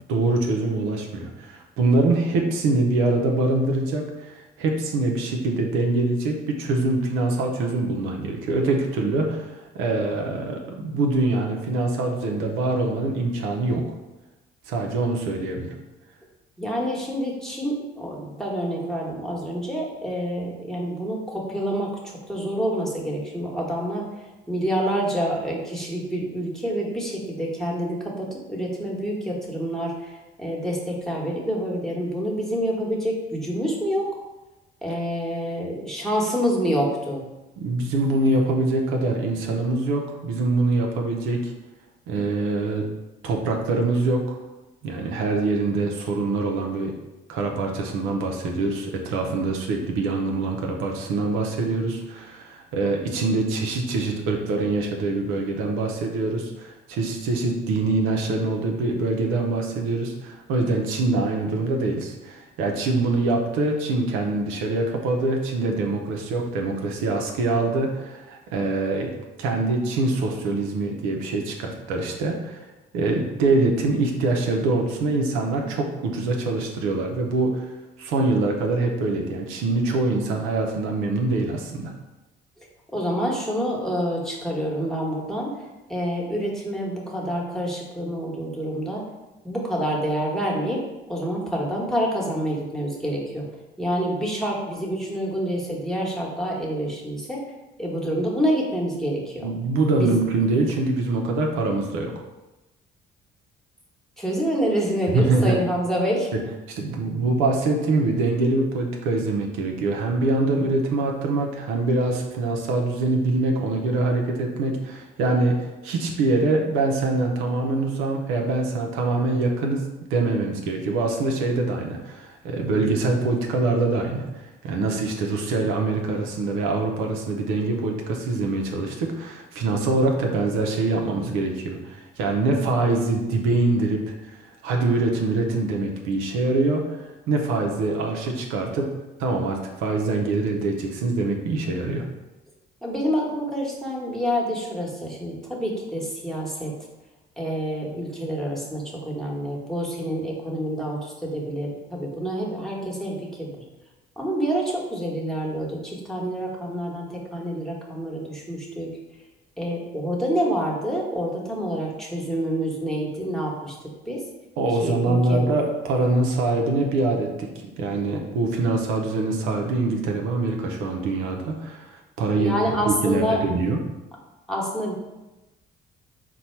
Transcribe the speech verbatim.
doğru çözüme ulaşmıyor. Bunların hepsini bir arada barındıracak, hepsine bir şekilde dengeleyecek bir çözüm, finansal çözüm bulman gerekiyor. Öteki türlü e, bu dünyanın finansal düzeninde var olmanın imkanı yok. Sadece onu söyleyebilirim. Yani şimdi Çin'den örnek verdim az önce. Ee, yani bunu kopyalamak çok da zor olmasa gerek. Şimdi adamlar milyarlarca kişilik bir ülke ve bir şekilde kendini kapatıp üretime büyük yatırımlar, e, destekler verip yapabilir. Yani bunu bizim yapabilecek gücümüz mü yok? E, şansımız mı yoktu? Bizim bunu yapabilecek kadar insanımız yok. Bizim bunu yapabilecek e, topraklarımız yok. Yani her yerinde sorunlar olan bir kara parçasından bahsediyoruz. Etrafında sürekli bir yangın olan kara parçasından bahsediyoruz. Ee, içinde çeşit çeşit ırkların yaşadığı bir bölgeden bahsediyoruz. Çeşit çeşit dini inançların olduğu bir bölgeden bahsediyoruz. O yüzden Çin'le aynı durumda değiliz. Yani Çin bunu yaptı. Çin kendini dışarıya kapadı. Çin'de demokrasi yok. Demokrasiyi askıya aldı. Ee, kendi Çin sosyalizmi diye bir şey çıkarttılar işte. Devletin ihtiyaçları doğrultusunda insanlar çok ucuza çalıştırıyorlar ve bu son yıllara kadar hep böyleydi. Yani Çinli çoğu insan hayatından memnun değil aslında. O zaman şunu e, çıkarıyorum ben buradan. E, üretime bu kadar karışıklığın olduğu durumda bu kadar değer vermeyip o zaman paradan para kazanmaya gitmemiz gerekiyor. Yani bir şart bizim için uygun değilse, diğer şart daha elverişliyse e, bu durumda buna gitmemiz gerekiyor. Bu da Biz... mümkün değil çünkü bizim o kadar paramız da yok. Çözüm önerisi nedir Sayın Hamza Bey? İşte bu, bu bahsettiğim gibi dengeli bir politika izlemek gerekiyor. Hem bir yandan üretimi arttırmak, hem biraz finansal düzeni bilmek, ona göre hareket etmek. Yani hiçbir yere ben senden tamamen uzağım veya ben sana tamamen yakınız demememiz gerekiyor. Bu aslında şeyde de aynı. Bölgesel politikalarda da aynı. Yani nasıl işte Rusya ile Amerika arasında veya Avrupa arasında bir denge politikası izlemeye çalıştık. Finansal olarak da benzer şeyi yapmamız gerekiyor. Yani ne faizi dibe indirip hadi üretim üretin demek bir işe yarıyor, ne faizi arşa çıkartıp tamam artık faizden gelir elde edeceksiniz demek bir işe yarıyor. Benim aklımı karıştıran bir yerde şurası. Şimdi tabii ki de siyaset e, ülkeler arasında çok önemli. Bu senin ekonomini daha alt üst edebilir. Tabii buna hep herkes hemfikirdir. Ama bir ara çok güzel ilerliyordu. Çift haneli rakamlardan tek haneli rakamlara düşmüştük. Ee, orada ne vardı? Orada tam olarak çözümümüz neydi? Ne yapmıştık biz? O şey, zamanlarda ülke... paranın sahibine biat ettik. Yani bu finansal düzenin sahibi İngiltere ve Amerika şu an dünyada. Parayı yani aslında, ülkelerde dönüyor. Aslında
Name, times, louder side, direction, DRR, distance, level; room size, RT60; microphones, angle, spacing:
voice 1, 0.1-13.8 14.7-15.7 37.6-41.5 42.1-42.9 43.2-44.4 44.8-46.9 47.3-69.1 69.4-72.7 72.9-77.7 78.0-81.9 99.4-102.1 105.1-105.6 106.7-119.8 120.1-138.9 139.2-142.0 164.6-167.5 167.8-172.5 172.9-173.8, right 2 dB, 90° right, 1 dB, 0.6 m, -24 dB
voice 2, 16.6-34.1 34.8-37.2 82.9-89.0 89.4-93.4 93.8-97.4 97.8-99.5 99.9-100.2 104.2-106.3 142.8-146.7 147.4-153.5 154.2-158.9 159.6-163.7 164.0-164.2 164.8-165.4 172.3-173.4 174.5-174.9, equal, ahead, -3 dB, 1.2 m, -27 dB
4.1 x 2.3 x 4.4 m, 1.0 s
supercardioid pair, 75°, 20 cm